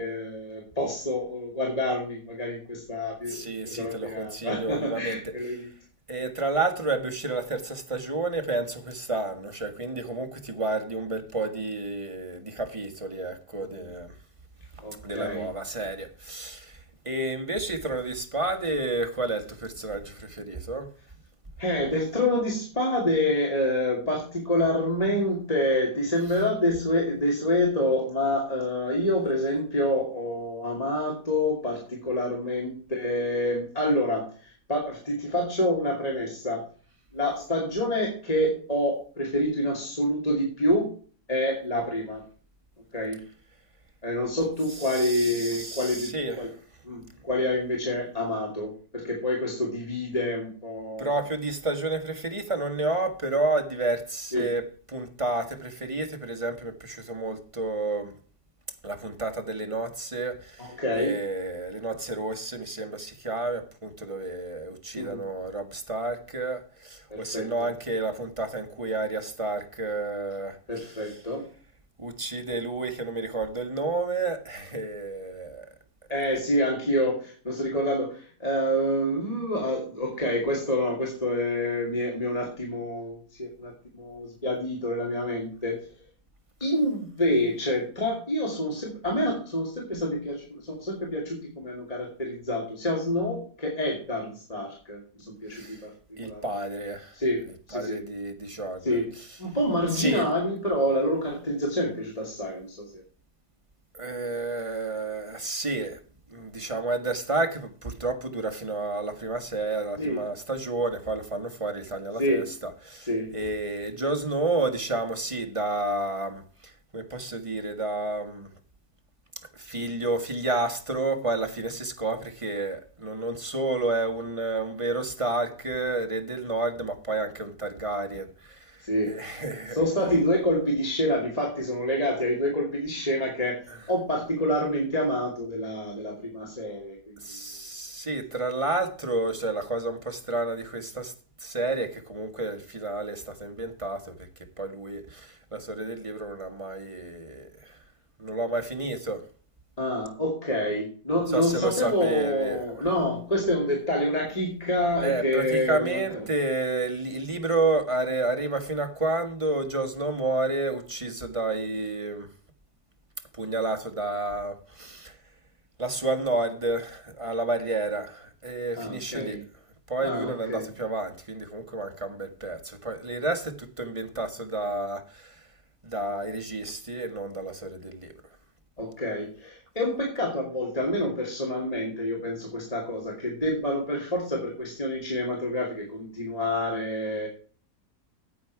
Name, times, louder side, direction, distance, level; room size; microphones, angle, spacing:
voice 1, 0.0-5.7 14.8-15.4 21.6-34.3 34.7-36.6 37.1-40.9 41.3-42.2 42.9-43.2 44.0-46.5 46.8-51.2 54.3-54.5 60.6-61.1 64.9-65.2 67.1-67.5 70.7-71.5 76.1-85.9 86.6-95.0 95.4-95.9 96.2-96.4 97.1-98.0 98.8-99.1 99.4-103.0 110.0-110.2 112.2-112.5 113.1-113.3 128.8-129.1 129.7-137.4 149.8-156.0 168.7-169.4 170.0-170.6 178.8-187.3, left 1 dB, 20° left, 2.6 m, -27 dB
voice 2, 3.3-5.3 6.1-14.1 15.0-16.8 17.0-20.9 44.8-46.5 51.0-58.1 58.8-71.2 72.0-75.7 95.5-95.9 96.2-97.1 97.7-99.3 99.9-100.3 103.9-106.0 106.3-118.5 119.5-129.8 137.2-141.1 141.4-144.3 144.6-147.8 148.2-149.2 151.3-152.6 155.0-162.3 163.3-165.2 165.8-169.4 169.9-175.4 175.8-178.1, right 2 dB, 20° right, 1.3 m, -30 dB
9.5 x 8.6 x 4.6 m
omnidirectional pair, 1.8 m